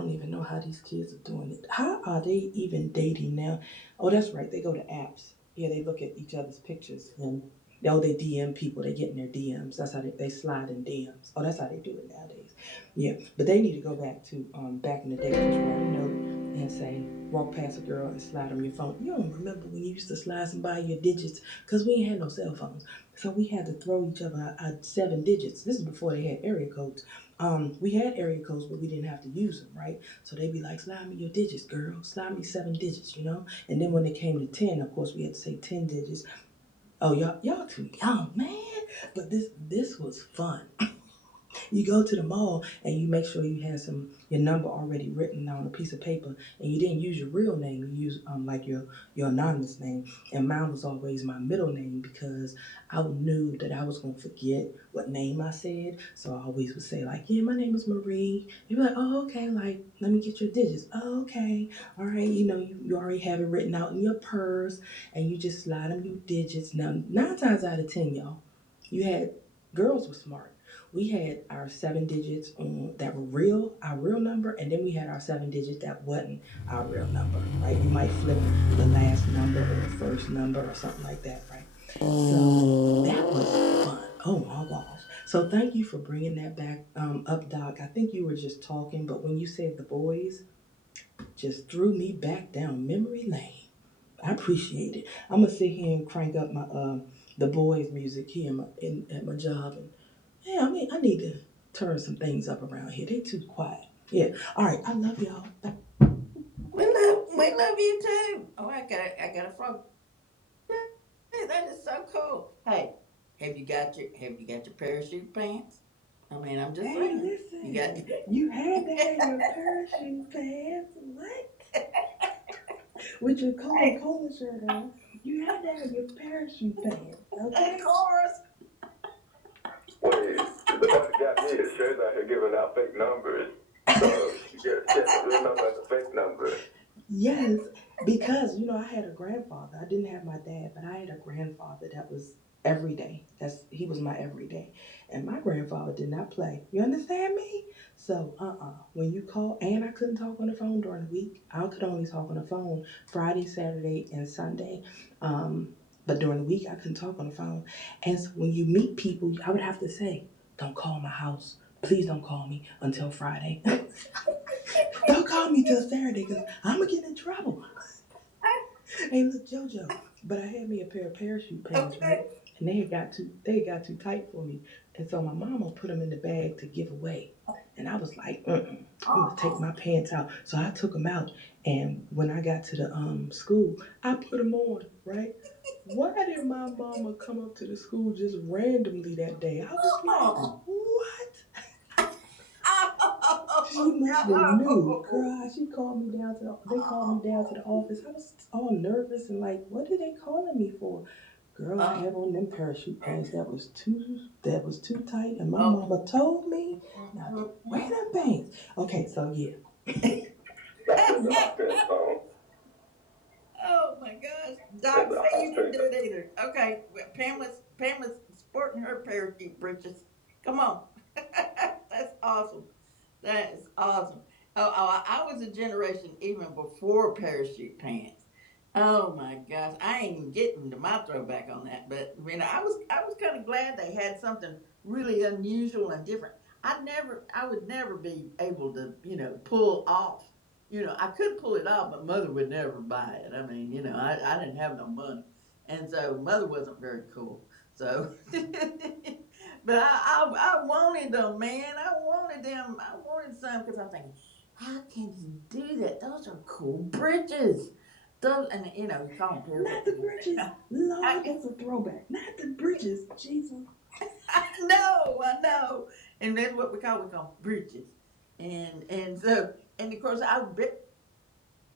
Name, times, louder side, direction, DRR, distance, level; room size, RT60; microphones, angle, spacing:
voice 1, 0.0-5.3 5.6-7.4 7.8-16.2 16.5-17.0 17.3-36.4 37.0-41.2 41.5-54.6 54.9-68.4 68.9-69.3 69.7-82.6 83.0-90.4 91.2-93.7 94.2-99.9 100.4-101.4 101.7-105.8 106.6-106.7 116.8-121.7 123.0-124.9 125.2-127.8 133.9-134.4 136.5-136.7 137.1-142.3 142.6-155.7 156.1-160.2 160.6-161.5 161.8-164.3 164.7-168.2 168.9-169.9 170.2-172.2 172.6-177.3 177.8-178.8 179.1-185.3 185.9-190.3 190.7-192.0 193.6-209.6 209.9-210.0 211.2-211.3 259.1-259.2 259.6-260.4 260.7-263.6 263.9-264.0, equal, 15° left, 0 dB, 0.6 m, -31 dB
sound 1, 15.2-19.3, left 2 dB, 55° left, 1.1 m, -31 dB
sound 2, 76.5-81.3 82.0-84.1, left 3 dB, 75° left, 0.4 m, -25 dB
voice 2, 106.7-109.8 110.7-110.9 111.3-112.4 112.7-112.9 113.4-115.6 116.3-117.2 117.6-118.2 119.0-119.5 121.7-122.3 123.7-123.9 124.7-124.8 125.7-125.8 127.5-128.3 134.9-135.4 137.4-137.5 164.7-165.1 165.6-165.7 166.3-166.5 168.4-168.6 171.7-172.3 179.1-179.6 185.6-185.7 189.8-190.5 192.0-195.3 196.8-197.5 201.8-202.0 203.0-203.2 205.5-205.7 207.0-207.9 210.0-210.1 211.0-211.9 213.5-217.5 217.8-218.1 218.5-219.9 220.4-220.8 221.3-222.6 223.2-224.2 224.6-228.1 228.7-234.5 234.8-236.3 236.6-240.2 240.7-245.2 245.7-247.4 247.8-254.1 254.6-257.7 258.2-259.8 260.4-260.5 261.0-261.2 264.3-267.8 268.4-269.5 269.8-270.7, right 2 dB, 50° right, 5 dB, 0.5 m, -28 dB
voice 3, 130.0-130.4 130.9-133.5 134.0-134.3 134.6-136.6 210.8-212.1 214.9-215.0 215.3-215.7, right 1 dB, 15° right, -1 dB, 1.2 m, -27 dB
6.1 x 2.2 x 2.4 m, 0.39 s
head